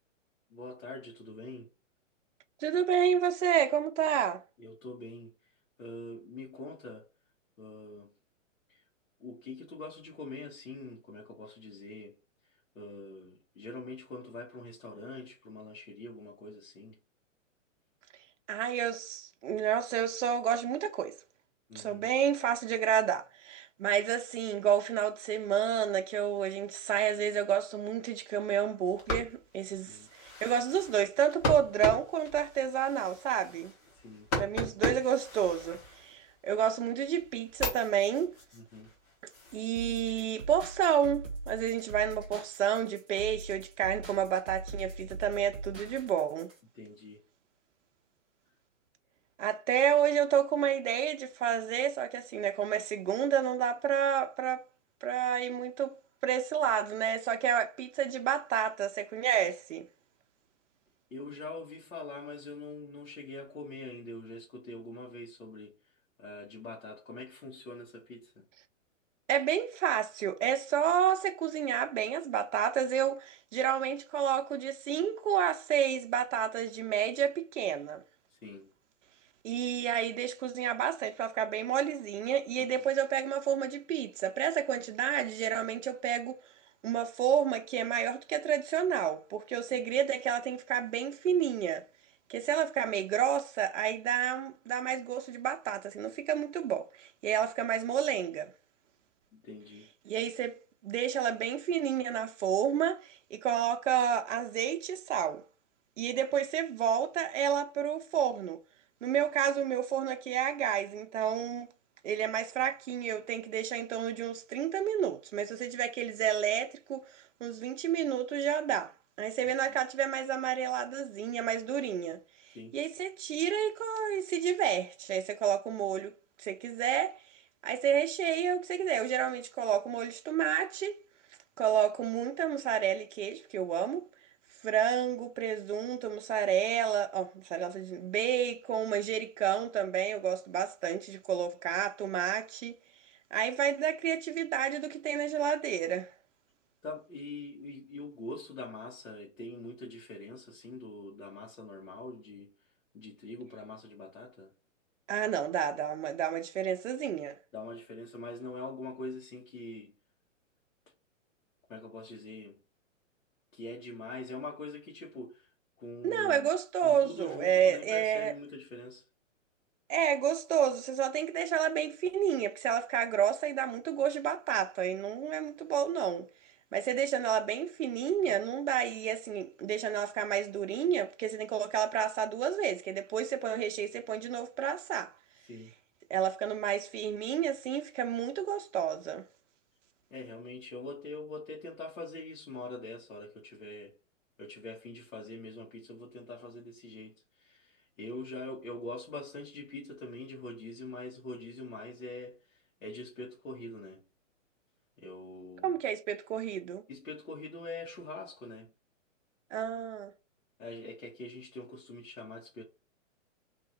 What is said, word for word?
Boa tarde, tudo bem? Tudo bem, e você? Como tá? Eu tô bem. Ah, me conta, ah, o que que tu gosta de comer assim? Como é que eu posso dizer? Ah, geralmente quando tu vai pra um restaurante, pra uma lancheria, alguma coisa assim. Ai, eu, s- nossa, eu sou, eu gosto de muita coisa. Sou Uhum. bem fácil de agradar. Mas assim, igual o final de semana que eu, a gente sai, às vezes eu gosto muito de comer hambúrguer. Esses, Hum. eu gosto dos dois, tanto podrão quanto artesanal, sabe? Sim. Pra mim os dois é gostoso. Eu gosto muito de pizza também Uhum. e porção. Às vezes a gente vai numa porção de peixe ou de carne com uma batatinha frita também é tudo de bom. Entendi. Até hoje eu tô com uma ideia de fazer, só que assim, né? Como é segunda, não dá pra, pra, pra ir muito pra esse lado, né? Só que é a pizza de batata, você conhece? Eu já ouvi falar, mas eu não, não cheguei a comer ainda. Eu já escutei alguma vez sobre ah, de batata. Como é que funciona essa pizza? É bem fácil, é só você cozinhar bem as batatas. Eu geralmente coloco de cinco a seis batatas de média pequena. Sim. E aí deixo cozinhar bastante para ficar bem molezinha. E aí Uhum. depois eu pego uma forma de pizza. Para essa quantidade, geralmente eu pego uma forma que é maior do que a tradicional, porque o segredo é que ela tem que ficar bem fininha. Porque se ela ficar meio grossa, aí dá, dá mais gosto de batata, assim, não fica muito bom. E aí ela fica mais molenga. Entendi. E aí você deixa ela bem fininha na forma e coloca azeite e sal. E aí depois você volta ela pro forno. No meu caso, o meu forno aqui é a gás, então ele é mais fraquinho, eu tenho que deixar em torno de uns trinta minutos. Mas se você tiver aqueles elétricos, uns vinte minutos já dá. Aí você vê na hora que ela tiver mais amareladazinha, mais durinha. Sim. E aí você tira e, co- e se diverte. Aí você coloca o molho que você quiser. Aí você recheia o que você quiser. Eu geralmente coloco molho de tomate, coloco muita mussarela e queijo, porque eu amo. Frango, presunto, mussarela, ó, mussarela, de bacon, manjericão também, eu gosto bastante de colocar, tomate. Aí vai da criatividade do que tem na geladeira. Tá, e, e, e o gosto da massa tem muita diferença assim do da massa normal de, de trigo para massa de batata? Ah, não, dá, dá uma, dá uma diferençazinha. Dá uma diferença, mas não é alguma coisa assim que, como é que eu posso dizer, que é demais. É uma coisa que tipo Não, é com, com tudo gostoso. junto tu nem percebe É, é, muita diferença. é gostoso. Você só tem que deixar ela bem fininha, porque se ela ficar grossa, aí dá muito gosto de batata. E não é muito bom, não. Mas você deixando ela bem fininha, não dá aí, assim, deixando ela ficar mais durinha, porque você tem que colocar ela pra assar duas vezes, que depois você põe o recheio e você põe de novo pra assar. Sim. Ela ficando mais firminha, assim, fica muito gostosa. É, realmente eu vou ter, eu vou ter tentar fazer isso uma hora dessa, hora que eu tiver eu tiver a fim de fazer mesmo a pizza, eu vou tentar fazer desse jeito. Eu já eu, eu gosto bastante de pizza também, de rodízio, mas rodízio mais é é de espeto corrido, né? Eu Como que é espeto corrido? espeto corrido é churrasco, né? Ah, É, é que aqui a gente tem o costume de chamar de espeto.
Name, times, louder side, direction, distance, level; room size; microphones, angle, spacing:
voice 1, 0.5-1.7 4.6-5.3 5.8-7.1 7.6-8.1 8.7-8.8 9.2-12.2 12.7-17.0 21.7-22.1 29.9-30.1 33.9-34.3 38.5-38.9 46.7-47.2 61.1-65.7 66.2-68.5 78.3-78.7 82.6-82.7 89.7-89.8 99.3-99.9 119.7-119.8 122.5-122.8 146.8-152.5 152.9-154.5 157.5-159.9 161.7-162.6 163.5-165.5 165.8-166.5 166.8-169.0 185.4-185.7 190.1-194.0 194.4-204.0 205.0-205.8 206.9-208.7 210.6-212.6, left 2 dB, 85° left, 1.5 m, -44 dB
voice 2, 2.6-4.4 18.5-21.1 21.7-33.7 34.3-38.3 39.5-46.5 49.4-54.6 55.0-56.0 56.2-59.9 69.3-78.0 79.4-86.4 86.8-91.8 92.3-98.5 100.1-105.4 106.0-108.6 109.0-111.7 112.0-118.9 119.2-122.2 122.7-126.1 126.4-127.2 127.6-131.0 131.6-134.1 134.6-142.8 143.3-146.1 155.1-157.4 166.0-168.3 169.9-176.3 176.7-185.1 186.1-189.2 205.6-206.8 209.5-210.1, right 9 dB, 65° right, 0.7 m, -30 dB
sound 1, 28.8-36.5 37.0-39.6, left 1 dB, 30° left, 1.3 m, -37 dB
sound 2, 39.7-46.6, right 3 dB, 10° right, 0.4 m, -41 dB
3.4 x 2.9 x 4.0 m
hypercardioid pair, 160°, 39 cm